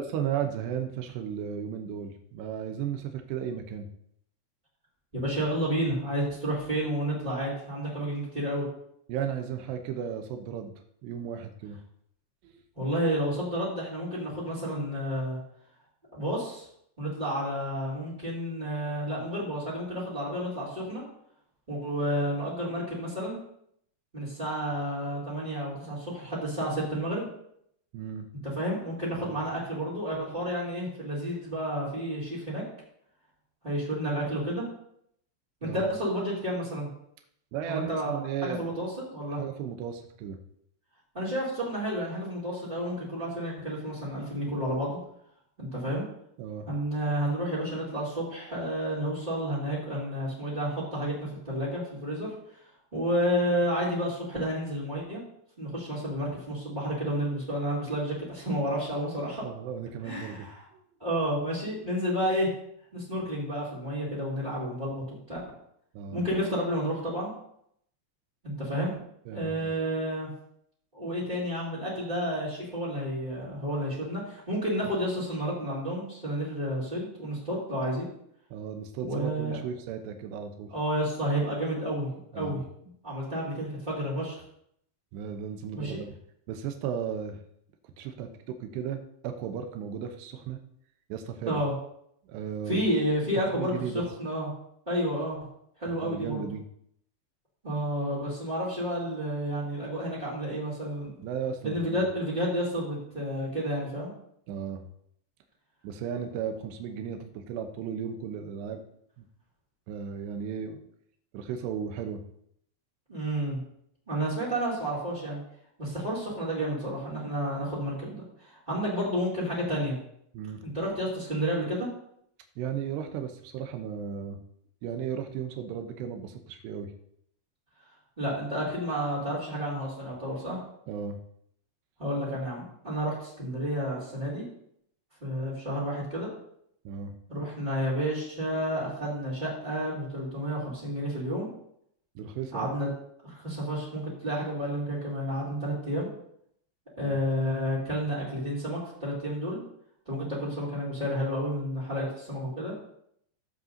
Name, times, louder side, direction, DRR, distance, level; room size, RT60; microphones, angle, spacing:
voice 1, 0.0-3.9 9.1-10.7 11.0-11.8 12.4-12.6 27.9-28.3 29.1-29.4 35.6-35.9 37.5-38.8 39.4-40.4 46.4-46.7 59.4-60.5 65.9-66.3 69.3-69.7 78.5-80.7 82.3-82.6 85.1-86.1 86.5-87.4 88.0-90.6 91.1-91.6 92.3-92.9 93.5-94.0 96.0-96.6 101.2-102.1 104.5-104.8 105.8-108.8 109.2-109.3 109.9-110.8 111.3-112.2 120.3-120.6 122.6-124.4 124.8-126.9 130.9-131.2 136.9-137.1 142.2-142.7 147.0-147.2, right 8 dB, 85° right, 5 dB, 2.4 m, -35 dB
voice 2, 5.1-8.6 12.7-15.4 16.1-16.7 17.0-21.0 21.7-23.4 24.1-27.3 28.4-32.6 33.6-34.6 35.6-36.9 37.7-39.4 41.1-45.0 45.6-46.0 46.6-52.3 52.9-55.2 55.6-59.4 60.0-60.6 61.0-62.5 62.9-65.4 66.1-67.3 68.4-69.0 69.3-70.3 70.9-78.0 79.0-79.6 80.7-82.6 83.0-84.4 85.7-86.0 91.4-91.7 92.7-94.5 94.9-95.4 95.8-96.4 97.6-101.1 101.6-104.1 113.1-113.6 114.1-115.4 115.8-120.0 120.6-121.9 128.2-130.6 132.0-134.4 135.2-136.3 137.3-141.5 142.5-142.9 143.2-146.1 147.0-149.6 150.1-152.7, equal, 15° right, -9 dB, 1.8 m, -31 dB
17.5 x 7.7 x 2.7 m, 0.70 s
omnidirectional pair, 5.8 m